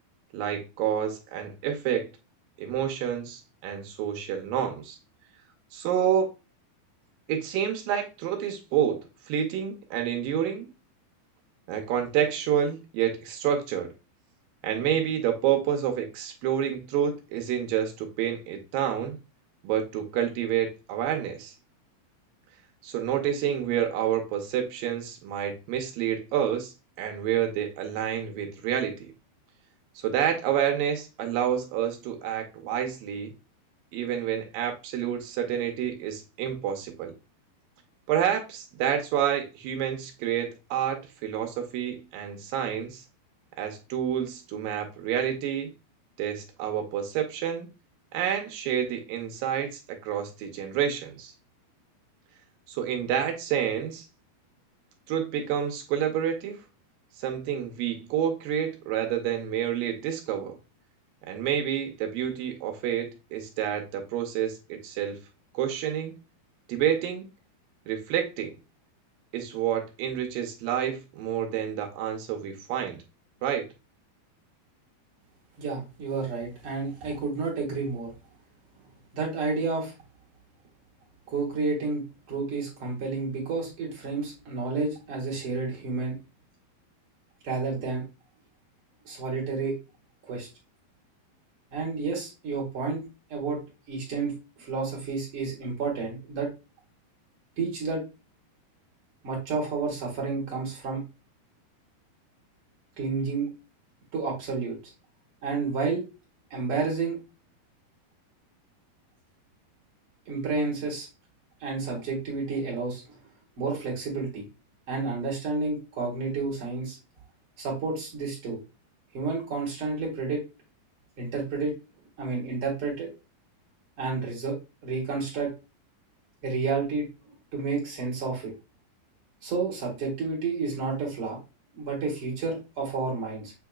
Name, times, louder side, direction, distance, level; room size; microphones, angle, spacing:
voice 1, 0.3-2.1 2.6-5.0 5.7-6.3 7.3-9.0 9.3-10.7 11.7-13.9 14.6-19.2 19.6-21.5 22.8-29.1 30.0-33.3 33.9-37.1 38.1-43.0 43.6-45.7 46.2-47.7 48.1-51.3 52.7-54.1 55.1-56.6 57.2-60.6 61.3-65.2 65.5-66.1 66.7-67.3 67.9-68.5 69.3-73.0 73.4-73.7, right 9 dB, 75° right, 2.2 m, -28 dB
voice 2, 75.6-78.1 79.1-79.9 81.3-86.2 87.4-88.0 89.0-89.7 90.3-90.5 91.7-93.0 93.3-93.6 93.9-96.5 97.6-98.0 99.2-101.0 103.0-103.5 104.1-104.8 105.4-106.0 106.5-107.2 110.3-111.1 111.6-113.2 113.6-114.4 114.9-117.0 117.6-118.6 119.1-120.4 121.2-121.7 122.2-123.1 124.0-124.6 124.8-125.5 126.4-127.1 127.5-128.5 129.4-131.4 131.7-133.5, right 4 dB, 55° right, 1.6 m, -30 dB
7.7 x 2.8 x 2.2 m
omnidirectional pair, 4.6 m